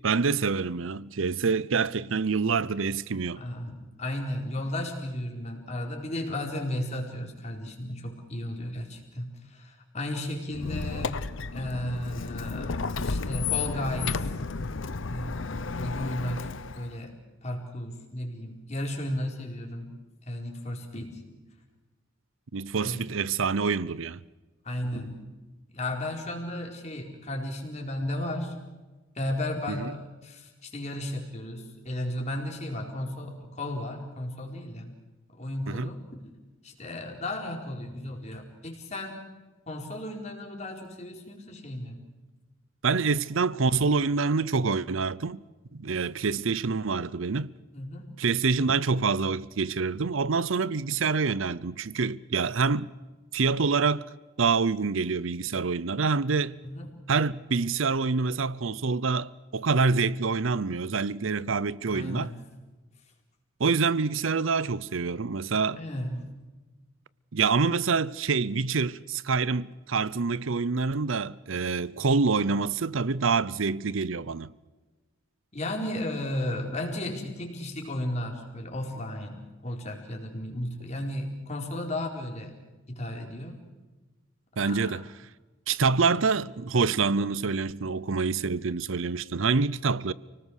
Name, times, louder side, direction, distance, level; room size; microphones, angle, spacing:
voice 1, 0.0-3.4 22.5-24.2 29.7-29.9 35.7-35.9 42.8-45.4 45.7-47.5 48.2-52.9 53.3-54.1 54.4-56.6 57.1-62.3 63.6-65.8 67.3-74.5 84.6-85.0 85.7-90.1, right 4 dB, 75° right, 0.7 m, -26 dB
voice 2, 3.4-14.4 15.1-19.9 20.2-21.2 22.8-23.0 24.6-25.2 25.7-28.7 29.1-34.9 35.3-36.3 36.6-39.2 39.7-42.1 47.7-48.2 56.6-57.0 61.9-62.4 65.7-66.3 75.5-82.6 82.9-83.6 84.6-84.9 85.9-86.2, left 1 dB, 35° left, 4.4 m, -34 dB
Squeak, 10.5-16.9, left 4 dB, 70° left, 0.8 m, -32 dB
29.5 x 19.0 x 6.5 m
head